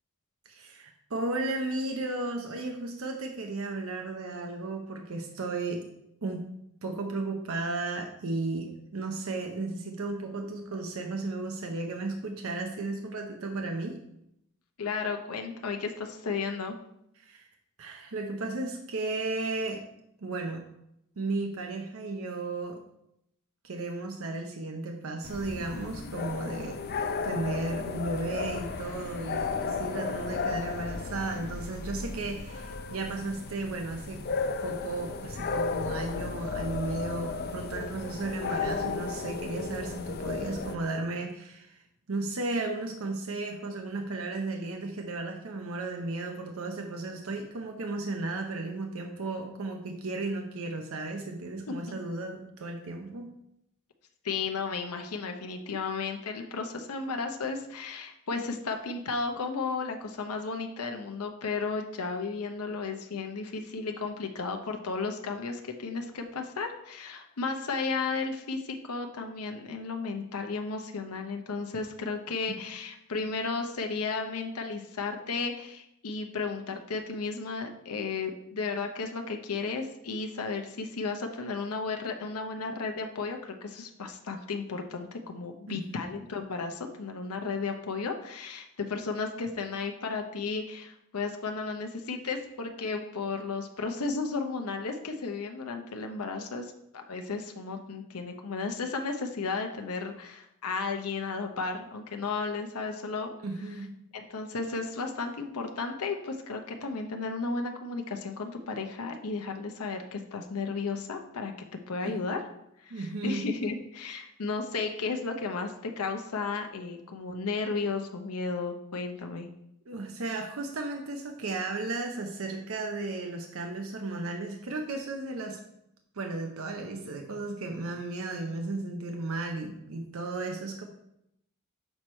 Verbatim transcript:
Hola, Miros. Oye, justo te quería hablar de algo porque estoy un poco preocupada y no sé, necesito un poco tus consejos y me gustaría que me escucharas. ¿Tienes un ratito para mí? Claro, cuéntame qué está sucediendo. Lo que pasa es que, bueno, mi pareja y yo queremos dar el siguiente paso, digamos, como de tener un bebé y todo, y estoy tratando de quedar embarazada. Entonces, yo sé que ya pasaste, bueno, hace poco, hace poco, un año, año y medio, pronto el proceso del embarazo, no sé, quería saber si tú podías como darme, no sé, algunos consejos, algunas palabras de aliento. Es que de verdad es que me muero de miedo por todo ese proceso. Estoy como que emocionada, pero al mismo tiempo como que quiero y no quiero, ¿sabes? Si tienes como esa duda todo el tiempo. Sí, no me imagino, definitivamente el proceso de embarazo es, pues está pintado como la cosa más bonita del mundo, pero ya viviéndolo es bien difícil y complicado por todos los cambios que tienes que pasar, más allá del físico, también en lo mental y emocional. Entonces, creo que primero sería mentalizarte y preguntarte a ti misma, eh, de verdad qué es lo que quieres y saber si, si vas a tener una, buen re- una buena red de apoyo. Creo que eso es bastante importante, como vital en tu embarazo, tener una red de apoyo de personas que estén ahí para ti, pues cuando lo necesites, porque por los procesos hormonales que se viven durante el embarazo, es, a veces uno t- tiene como es- esa necesidad de tener a alguien a la par, aunque no hablen, ¿sabes? Solo Ujú. entonces es bastante importante y pues creo que también tener una buena comunicación con tu pareja y dejarle saber que estás nerviosa para que te pueda ayudar. Ujú. No sé qué es lo que más te causa eh, como nervios o miedo, cuéntame. O sea, justamente eso que hablas acerca de los cambios hormonales, creo que eso es de las, bueno, de toda la lista de cosas que me dan miedo y me hacen sentir mal y, y todo eso es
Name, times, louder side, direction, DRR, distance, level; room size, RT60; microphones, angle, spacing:
voice 1, 0.5-5.8 6.2-6.4 6.8-14.0 17.2-17.5 17.8-19.8 20.2-20.6 21.2-22.8 23.6-26.8 27.2-34.2 34.6-41.8 42.1-53.3 85.7-86.0 103.4-103.9 112.0-112.1 112.9-113.4 119.9-125.6 126.1-130.8, right 2 dB, 65° right, 3 dB, 0.7 m, -34 dB
voice 2, 14.8-16.7 51.7-52.0 54.2-103.3 104.1-111.5 111.9-112.4 112.8-119.5, left 4 dB, 80° left, 4 dB, 0.7 m, -34 dB
sound 1, 25.2-40.8, left 4 dB, 45° left, 0.5 m, -34 dB
6.5 x 4.6 x 4.3 m, 0.79 s
head